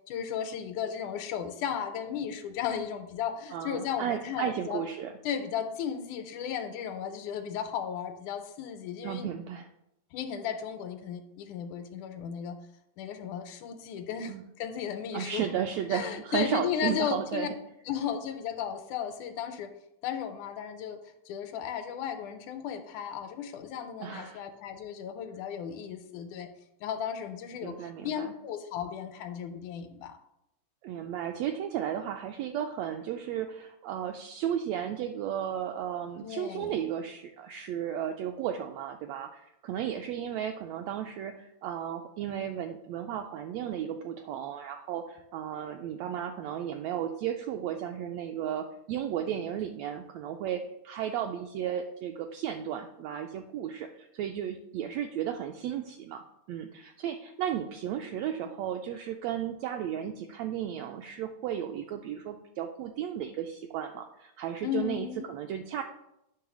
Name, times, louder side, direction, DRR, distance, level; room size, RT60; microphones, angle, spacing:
voice 1, 0.1-4.8 5.2-9.3 10.1-12.6 13.0-15.5 15.9-17.5 17.9-19.7 20.0-21.0 21.3-26.5 26.8-30.2 36.2-36.8 64.6-65.3, left 8 dB, 80° left, 7 dB, 2.0 m, -35 dB
voice 2, 3.5-5.1 9.0-9.7 14.3-14.4 15.1-17.6 24.0-24.4 27.6-28.3 30.8-65.8, right 9 dB, 80° right, 5 dB, 1.5 m, -34 dB
8.7 x 3.2 x 6.1 m, 0.82 s
omnidirectional pair, 3.5 m